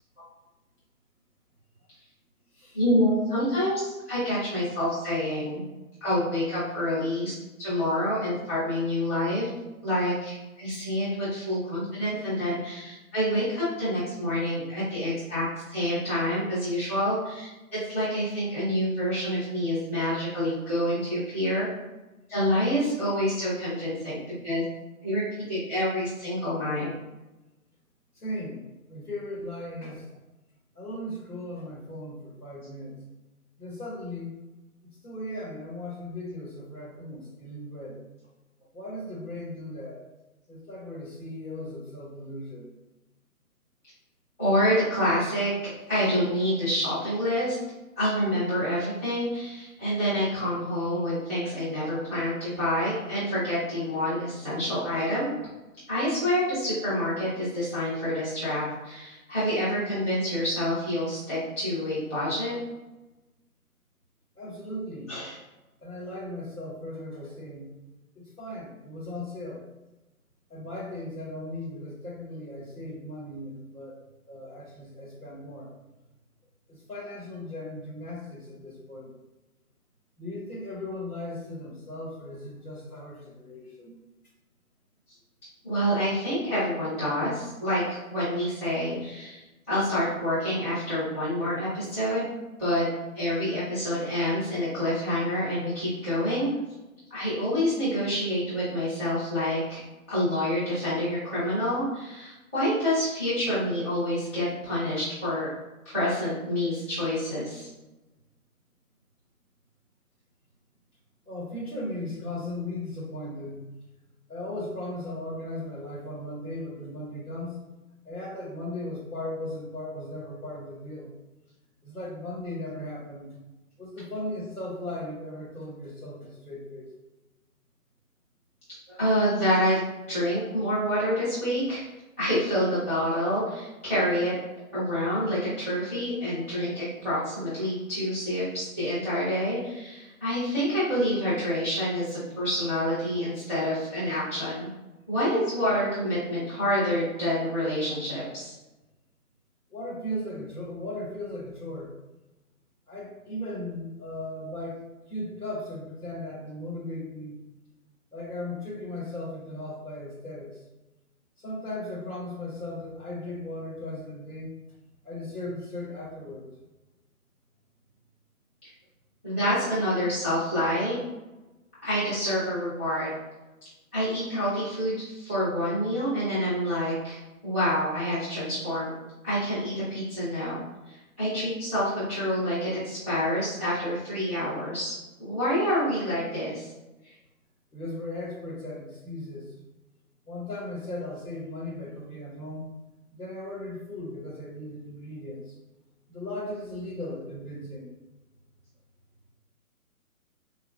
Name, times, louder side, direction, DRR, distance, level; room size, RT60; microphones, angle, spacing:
voice 1, 2.7-5.6 6.0-7.3 7.6-9.5 9.8-21.7 22.3-24.6 25.0-25.2 25.5-26.9 44.4-45.5 45.9-47.6 48.0-55.3 55.9-62.5 65.1-65.4 85.6-89.4 89.7-92.3 92.6-92.9 93.1-96.5 97.1-99.8 100.1-105.5 105.8-107.7 128.9-129.8 130.1-131.8 132.2-134.3 134.7-144.7 145.1-148.5 169.2-170.9 171.8-173.1 173.9-179.0 179.2-180.6 180.9-186.7, equal, 10° left, -15 dB, 0.6 m, -27 dB
voice 2, 28.1-30.1 30.7-33.0 33.6-34.3 35.0-38.0 38.7-40.0 40.5-42.7 64.4-65.1 65.8-67.7 68.2-69.6 70.5-73.9 74.3-75.7 76.7-79.1 80.2-84.0 111.3-113.6 114.3-117.6 118.0-121.1 121.8-123.3 123.8-126.9 149.7-151.9 152.9-154.8 155.1-157.4 158.1-160.5 161.4-164.5 165.0-166.5 187.7-189.5 190.3-192.6 193.1-195.6 196.1-197.9, left 1 dB, 90° left, -4 dB, 1.4 m, -37 dB
4.0 x 2.1 x 2.2 m, 1.1 s
figure-of-eight pair, 145°, 44 cm